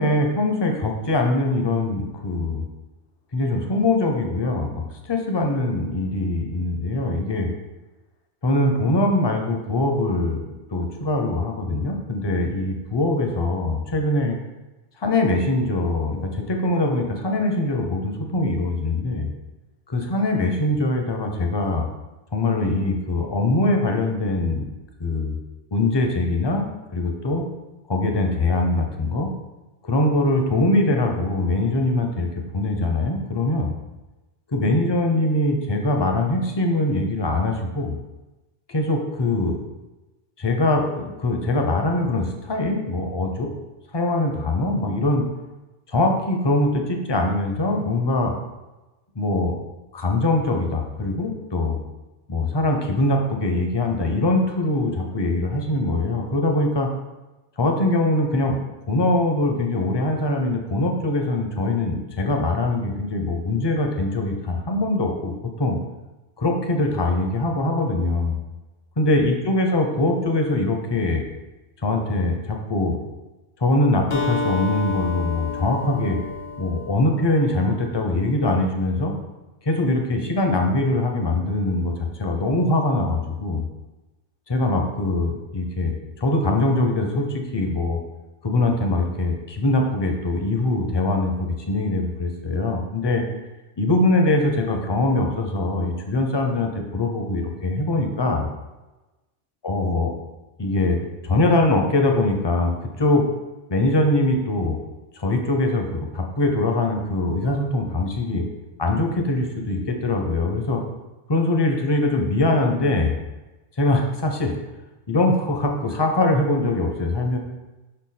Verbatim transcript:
때 평소에 겪지 않는 이런 그 굉장히 좀 소모적이고요. 막 스트레스 받는 일이 있는데요. 이게 저는 본업 말고 부업을 또 추가로 하거든요. 근데 이 부업에서 최근에 사내 메신저, 그러니까 재택근무다 보니까 사내 메신저로 모든 소통이 이루어지는데, 그 사내 메신저에다가 제가 정말로 이 그 업무에 관련된 그 문제 제기나, 그리고 또 거기에 대한 대안 같은 거, 그런 거를 도움이 되라고 매니저님한테 이렇게 보내잖아요. 그러면 그 매니저님이 제가 말한 핵심은 얘기를 안 하시고 계속 그 제가 그 제가 말하는 그런 스타일, 뭐 어조, 사용하는 단어, 막 이런 정확히 그런 것도 찝지 않으면서 뭔가 뭐 감정적이다, 그리고 또 뭐 사람 기분 나쁘게 얘기한다, 이런 투로 자꾸 얘기를 하시는 거예요. 그러다 보니까 저 같은 경우는 그냥 본업을 굉장히 오래 한 사람인데, 본업 쪽에서는 저희는 제가 말하는 게 굉장히 뭐 문제가 된 적이 단 한 번도 없고 보통 그렇게들 다 얘기하고 하거든요. 근데 이쪽에서 부업 쪽에서 이렇게 저한테 자꾸 저는 납득할 수 없는 걸로 뭐 정확하게 뭐 어느 표현이 잘못됐다고 얘기도 안 해 주면서 계속 이렇게 시간 낭비를 하게 만드는 것 자체가 너무 화가 나 가지고, 제가 막 그 이렇게 저도 감정적이 돼서 솔직히 뭐 그분한테 막 이렇게 기분 나쁘게 또 이후 대화는 그렇게 진행이 되고 그랬어요. 근데 이 부분에 대해서 제가 경험이 없어서 이 주변 사람들한테 물어보고 이렇게 해 보니까 어 이게 전혀 다른 업계다 보니까 그쪽 매니저님이 또 저희 쪽에서 그 바쁘게 돌아가는 그 의사소통 방식이 안 좋게 들릴 수도 있겠더라고요. 그래서 그런 소리를 들으니까 좀 미안한데, 제가 사실 이런 거 갖고 사과를 해본 적이 없어요, 살면.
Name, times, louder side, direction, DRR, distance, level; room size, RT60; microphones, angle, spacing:
voice 1, 0.0-2.6 3.3-7.5 8.4-10.4 10.7-14.4 15.0-19.3 19.9-21.9 22.3-24.7 25.0-25.4 25.7-26.7 26.9-27.4 27.9-29.3 29.8-32.3 32.5-33.7 34.5-37.9 38.7-39.6 40.4-43.5 43.9-45.2 45.9-48.3 49.2-49.6 49.9-51.8 52.3-56.9 57.6-58.6 58.9-65.3 65.6-65.8 66.4-68.4 69.0-71.2 71.8-73.0 73.6-76.2 76.6-79.1 79.6-81.9 82.2-83.6 84.5-88.0 88.4-93.2 93.8-98.5 99.6-100.1 100.6-101.0 101.2-103.3 103.7-104.8 105.1-108.4 108.8-110.8 111.3-113.1 113.8-114.5 115.1-117.4, left 2 dB, 25° left, 3 dB, 0.6 m, -22 dB
Acoustic guitar, 74.1-78.0, left 4 dB, 85° left, 1.1 m, -30 dB
5.7 x 4.4 x 4.2 m, 1.1 s
omnidirectional pair, 1.2 m